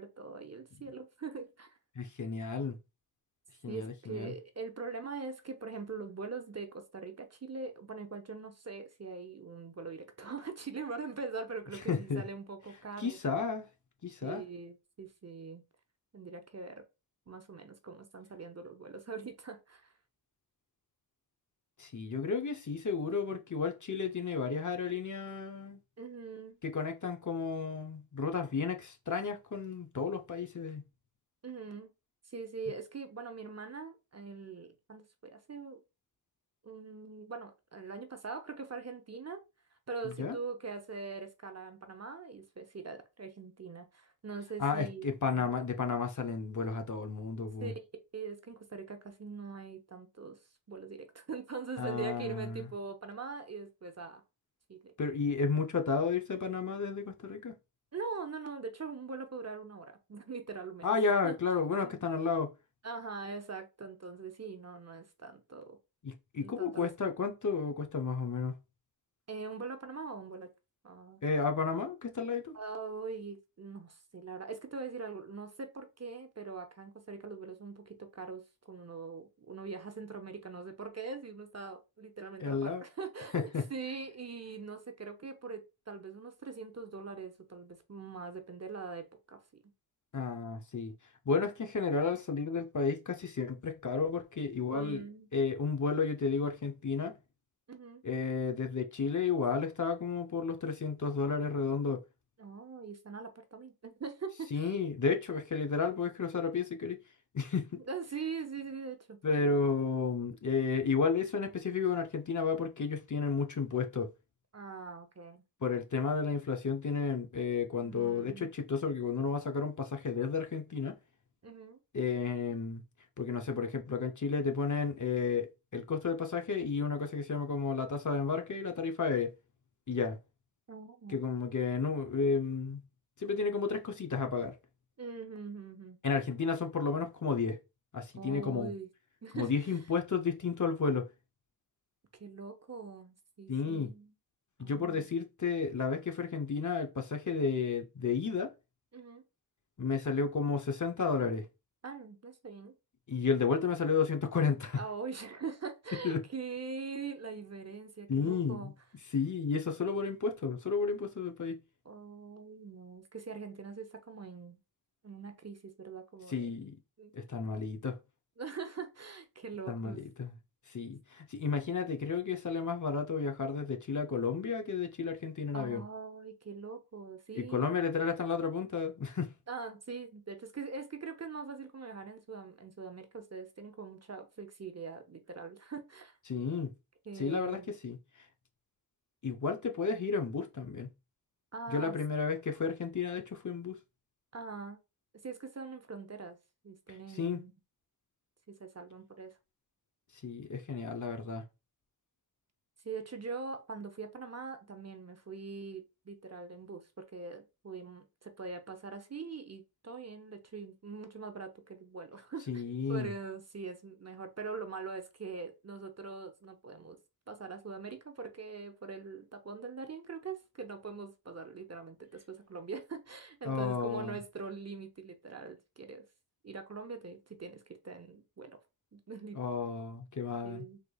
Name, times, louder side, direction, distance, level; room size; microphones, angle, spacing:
voice 1, 0.0-1.7 3.7-13.4 14.2-15.6 16.1-16.8 17.3-19.9 26.0-26.6 31.4-31.9 32.3-35.8 36.6-39.4 39.9-45.5 47.6-47.8 48.1-50.4 50.7-54.2 54.7-54.9 57.9-60.9 61.2-61.3 61.8-62.0 62.8-65.8 66.4-66.9 69.3-70.5 70.8-71.2 72.5-89.4 94.7-95.3 97.7-98.0 102.4-104.7 107.9-109.2 114.5-115.4 117.8-118.5 121.4-121.8 130.7-131.2 135.0-136.0 138.1-138.9 139.2-139.5 142.2-144.1 144.6-145.1 148.9-149.2 151.8-152.7 154.8-158.7 161.8-164.6 165.0-166.5 167.0-167.1 168.4-170.0 175.5-177.7 179.5-186.2 187.1-187.7 191.5-192.0 194.3-194.8 195.2-196.4 196.6-197.5 198.5-199.4 202.8-217.0 217.3-226.1 226.4-228.6 228.9-229.4 230.4-230.8, right 4 dB, 40° right, 0.6 m, -43 dB
voice 2, 2.0-2.8 3.6-4.3 11.9-12.2 13.0-13.6 14.0-14.4 21.8-25.8 26.6-30.8 40.0-40.4 44.6-47.7 51.8-52.7 55.0-57.5 60.8-62.5 66.0-68.6 71.2-72.6 82.4-82.8 83.3-83.7 90.1-90.9 91.3-95.0 95.3-97.1 98.0-102.0 104.5-107.0 107.3-107.7 109.2-114.1 115.6-120.9 121.9-122.8 123.2-129.3 129.9-130.2 131.1-132.8 133.2-134.5 136.0-137.6 137.9-138.7 139.3-141.1 143.5-143.9 144.6-148.5 149.8-151.5 153.1-154.8 156.0-156.2 158.1-158.7 159.1-161.6 166.3-166.7 167.1-168.0 169.7-170.3 170.7-175.8 177.3-179.3 186.3-186.7 187.2-188.0 189.2-190.9 191.7-193.7 197.1-197.4 200.2-201.4 212.5-213.1 223.4-224.2 229.3-230.7, left 5 dB, 50° left, 0.6 m, -32 dB
3.4 x 3.2 x 2.3 m
wide cardioid pair, 55°, 39 cm